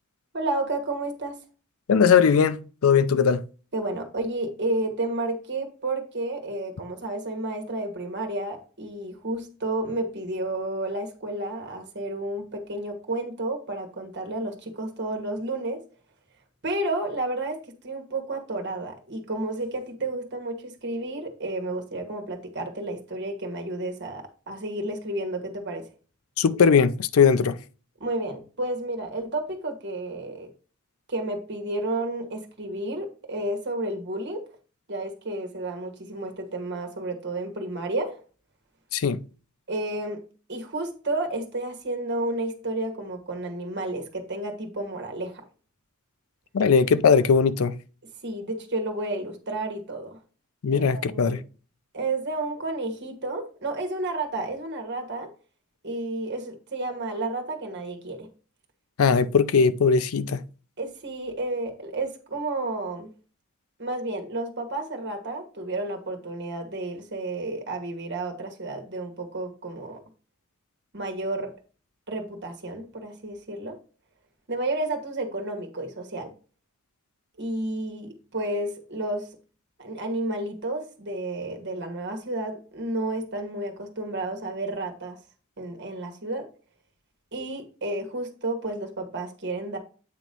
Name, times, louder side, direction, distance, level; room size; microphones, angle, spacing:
voice 1, 0.3-1.4 3.7-15.8 16.6-25.9 28.0-30.5 31.1-34.4 34.9-38.2 39.7-40.2 40.5-45.4 48.2-50.2 50.7-51.4 51.9-55.3 55.8-58.3 60.8-63.1 63.8-70.0 70.9-71.6 72.1-73.8 74.5-76.3 77.4-79.4 79.8-85.2 85.6-86.5 87.3-89.8, right 2 dB, 55° right, 1.6 m, -31 dB
voice 2, 1.9-3.4 26.4-27.6 38.9-39.2 46.5-47.7 50.6-51.4 59.0-60.4, left 6 dB, 80° left, 0.5 m, -19 dB
8.6 x 3.0 x 5.3 m
head